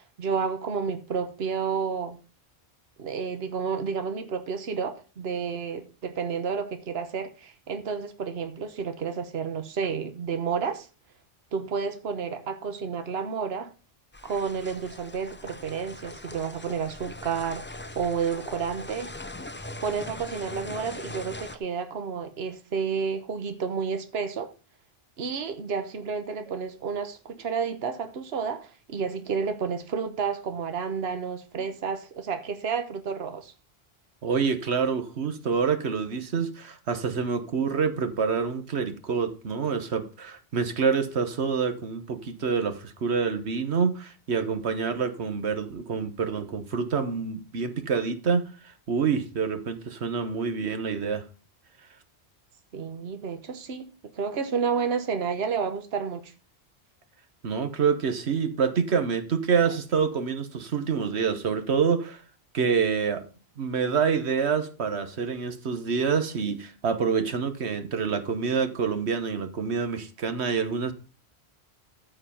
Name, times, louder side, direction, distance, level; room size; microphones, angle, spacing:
voice 1, 0.2-2.2 3.0-10.9 11.5-13.7 14.2-17.7 17.9-19.1 19.8-24.5 25.2-33.5 52.7-53.9 54.1-56.3, right 6 dB, 70° right, 1.3 m, -30 dB
sound 1, 14.1-21.6, left 2 dB, 15° left, 0.5 m, -41 dB
voice 2, 34.2-51.2 57.4-62.2 62.5-63.3 63.6-70.9, right 6 dB, 85° right, 1.4 m, -27 dB
14.0 x 4.7 x 5.7 m
omnidirectional pair, 1.1 m